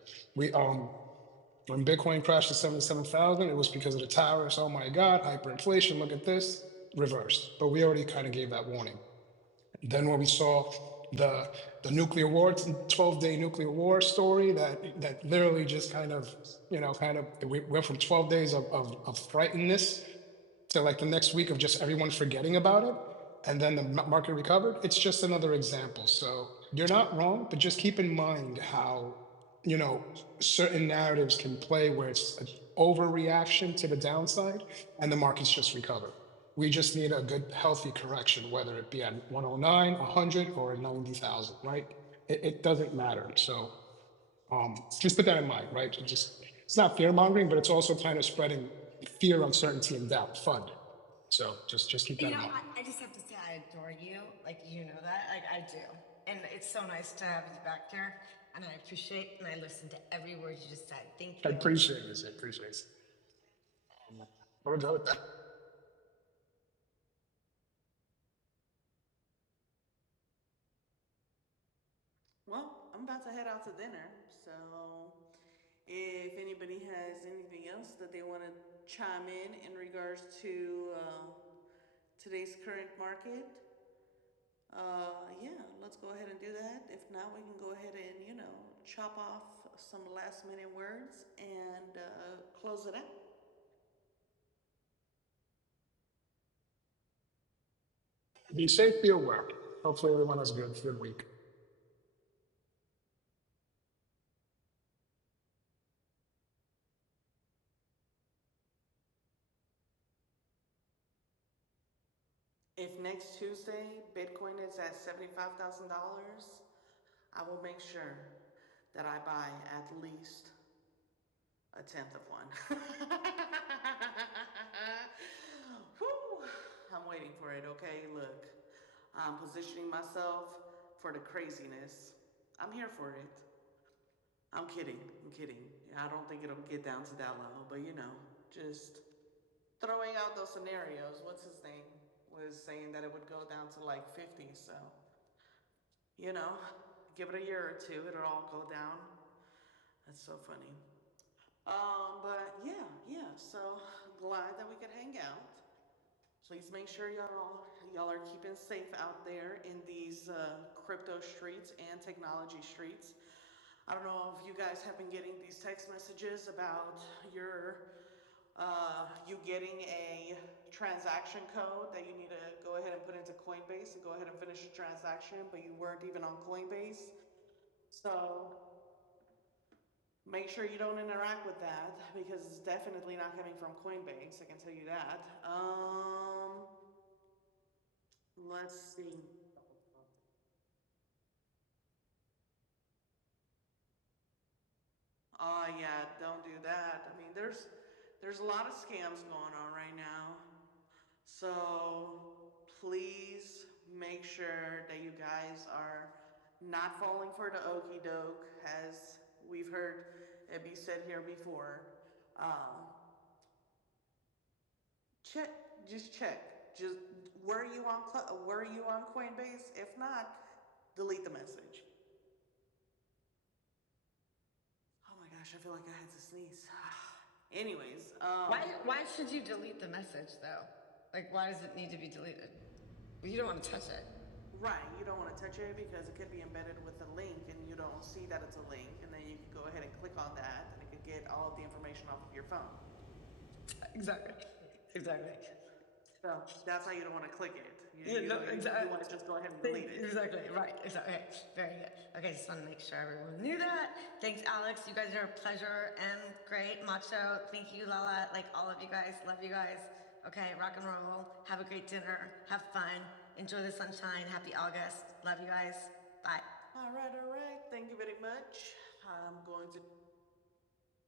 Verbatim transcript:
We um when Bitcoin crashed to seventy-seven thousand, it was because of the tariffs. Oh my God, hyperinflation, look at this, reversed. But we already kind of gave that warning. Then when we saw the the nuclear war, twelve-day nuclear war story that that literally just kind of, you know, kind of, we went from twelve days of, of, of frightenedness to like the next week of just everyone forgetting about it. And then the market recovered. It's just another example. So you're not wrong, but just keep in mind how, you know, certain narratives can play where it's an overreaction to the downside and the markets just recover. We just need a good, healthy correction, whether it be at one oh nine, one hundred, or ninety thousand, right? It, it doesn't matter. So um, just put that in mind, right? It just, it's not fear mongering, but it's also kind of spreading fear, uncertainty, and doubt. Fun. So just, just keep that you know, in mind. I, I just have to say I adore you. Like, you know that. Like, I do. And it's so nice to have you back here. And I appreciate and I listen to every word you just said. Thank you. I appreciate it. I appreciate it. Um, what was with that? Well, I'm about to head out to dinner. So if anybody has anything else that they want to chime in in regards to uh, today's current market, uh, yeah, let's go ahead and do that. If not, we can go ahead and, you know, chop off some last minute words and uh, close it out. Be safe, be aware. Hopefully everyone has a good, good week. If next Tuesday Bitcoin is at seventy-five thousand dollars, I will make sure that I buy at least a tenth of one. Whew, I'm waiting for it, okay? Look, I'm positioning myself for the craziness. I'm here for it. I'm kidding, I'm kidding. I don't think it'll get down to that level, but you know, just throwing out those scenarios. What's his name? Was saying that it would go down to like fifty, so you know, give it a year or two, it'll all go down. That's so funny. Um, but yeah, yeah, so glad that we could hang out. Please make sure y'all y'all are keeping safe out there in these uh, crypto streets and technology streets. I don't know if you guys have been getting these text messages about your Uh, you getting a transaction code that you need to go ahead and put into Coinbase and go ahead and finish the transaction, but you weren't even on Coinbase. So make sure you don't interact with that because it's definitely not coming from Coinbase. I can tell you that. Um, let's see. Oh yeah, don't do that. I mean, there's There's a lot of scams going on right now. So please make sure that you guys are not falling for the okie doke, as we've heard it be said here before. Um, check, just check. Just were you on were you on Coinbase? If not, delete the message. Oh my gosh, I feel like I had to sneeze. Anyways, um, why why should you delete the message though? Like, why does it need to be deleted? You don't want to touch it. Right, you don't want to touch it because it could be embedded with a link and you don't see that it's a link, and then you can go ahead and click on that and it could get all of the information off of your phone. Exactly, exactly. So that's how you don't want to click it. You, yeah, you, no, you, exactly. You want to just go ahead and delete it. Exactly, right. Exactly. Okay. Very good. Okay, just want to make sure everyone knew that. Thanks, Alex. You guys are a pleasure and great. Macho, thank you, Lala. Like all of you guys. Love you guys. Okay, rock and roll. Have a great dinner. Have fun. Enjoy the sunshine. Happy August. Love you guys. Bye. All right, all right. Thank you very much. I'm going to...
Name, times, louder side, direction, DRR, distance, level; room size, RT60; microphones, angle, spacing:
voice 1, 0.1-0.9 1.7-6.6 6.9-9.0 9.8-10.8 11.1-20.1 20.7-23.0 23.4-29.1 29.6-30.0 30.4-36.1 36.6-41.8 42.3-43.7 44.5-48.7 49.0-50.7 51.3-52.5 61.4-62.8 64.0-64.2 64.7-65.2 98.5-99.4 99.8-101.1, right 4 dB, 40° right, 15 dB, 0.4 m, -30 dB
voice 2, 52.2-56.0 56.3-61.7 228.5-230.7 231.1-232.5 233.2-234.0 243.9-245.5 248.0-248.9 249.6-259.8 260.2-263.1 263.4-265.9 266.2-266.4, left 4 dB, 75° left, 10 dB, 0.8 m, -40 dB
voice 3, 72.5-75.1 75.9-78.6 78.9-81.4 82.2-83.5 84.7-89.4 89.7-93.1 112.8-116.6 117.3-118.3 118.6-118.7 118.9-120.6 121.7-130.6 131.0-132.1 132.6-133.3 134.5-138.2 138.5-138.9 139.8-142.0 142.3-144.9 146.2-146.8 147.2-149.1 149.5-150.8 151.7-155.5 156.4-177.1 177.9-178.6 180.3-186.7 188.4-189.3 195.4-200.5 200.9-202.2 202.7-206.1 206.6-211.8 212.4-212.9 215.2-216.4 216.7-220.3 221.0-221.8 225.0-227.3 227.5-228.7 233.4-233.5 234.5-242.7 246.2-250.0 266.7-269.8, right 4 dB, 60° right, 10 dB, 0.7 m, -44 dB
sound 1, 232.5-243.9, equal, 30° left, 2.5 m, -56 dB
20.5 x 8.5 x 6.5 m, 2.3 s
head